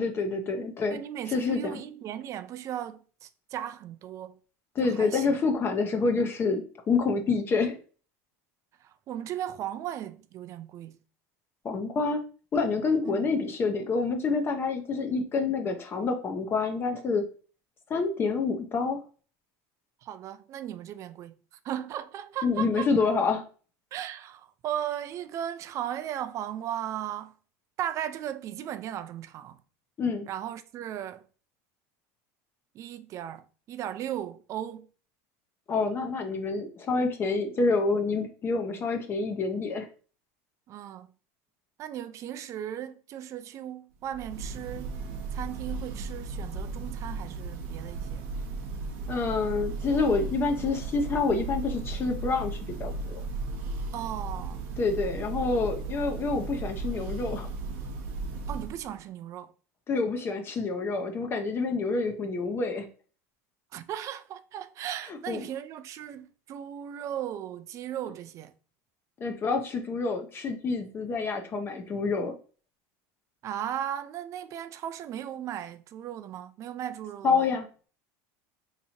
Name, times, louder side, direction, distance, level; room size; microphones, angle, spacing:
voice 1, 0.0-1.0 1.3-1.8 4.8-7.8 11.6-12.2 12.5-17.2 17.9-19.0 22.4-23.5 30.0-30.3 35.7-39.9 49.1-53.2 54.8-57.5 59.9-62.9 65.3-65.5 69.2-72.3 77.2-77.7, left 4 dB, 30° left, 0.5 m, -27 dB
voice 2, 0.9-4.4 4.8-5.4 8.8-11.0 13.0-13.2 20.0-21.4 21.6-22.9 23.9-27.3 27.8-29.6 30.3-31.3 32.7-34.9 40.7-41.1 41.8-45.0 45.3-48.3 53.9-54.7 58.5-59.5 63.7-68.5 73.4-77.5, right 10 dB, 40° right, 0.4 m, -36 dB
Church bell, 44.0-59.0, right 3 dB, 65° right, 0.8 m, -35 dB
2.9 x 2.6 x 4.2 m
supercardioid pair, 130°, 8 cm